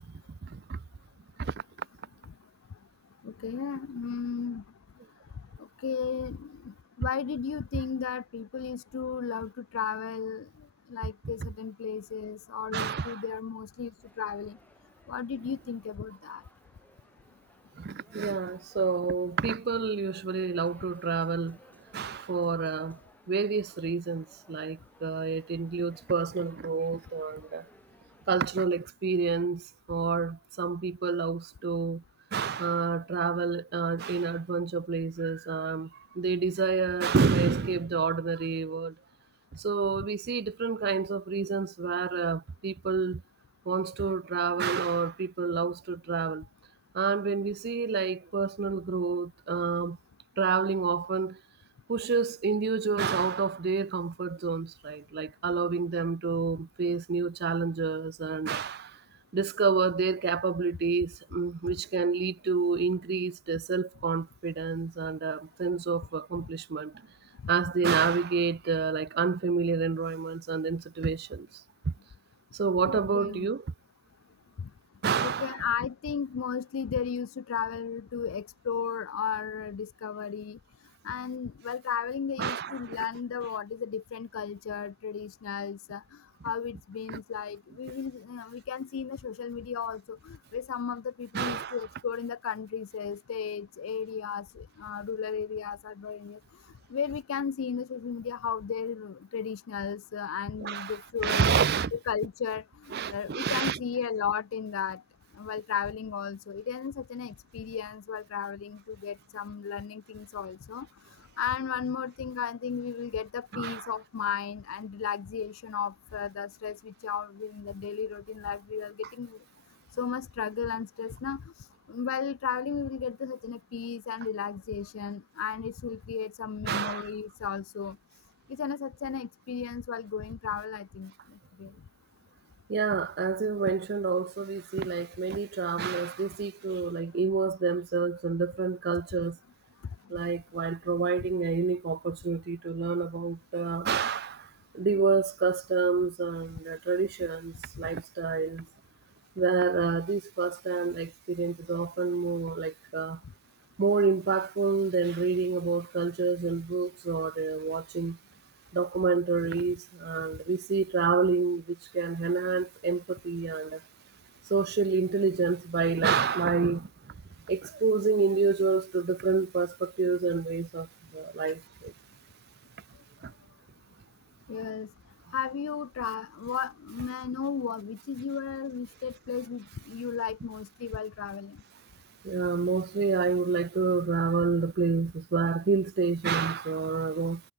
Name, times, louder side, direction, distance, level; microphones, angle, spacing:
voice 1, 0.4-0.8 1.4-1.5 7.7-7.8 12.7-13.2 17.8-21.6 21.9-23.0 23.3-27.7 28.3-32.0 32.3-35.9 36.1-38.9 39.5-43.2 43.7-46.5 46.9-50.0 50.4-51.4 51.9-58.9 59.3-66.9 67.5-71.5 71.9-72.0 72.5-73.6 75.0-75.5 82.4-83.0 87.1-87.2 91.3-91.8 100.6-101.0 101.2-101.9 102.9-103.8 113.5-113.9 126.7-127.0 132.7-139.4 140.1-144.5 144.7-148.7 149.4-153.2 153.8-158.2 158.7-163.8 164.5-167.1 167.5-170.9 171.1-171.9 173.2-173.3 182.2-187.4, right 5 dB, 45° right, 0.4 m, -28 dB
voice 2, 3.2-4.6 5.8-10.5 10.9-13.9 14.2-14.6 15.1-16.4 33.1-33.2 66.4-66.5 72.9-73.5 74.6-74.7 75.2-80.6 81.0-86.0 86.4-96.4 96.9-101.5 101.9-102.6 103.1-105.0 105.4-110.9 111.4-119.4 120.0-128.0 128.5-131.1 131.6-131.7 141.2-141.3 174.5-174.9 175.3-181.6, left 7 dB, 70° left, 0.4 m, -34 dB
sound 1, 14.0-28.5, left 1 dB, 10° left, 2.7 m, -61 dB
head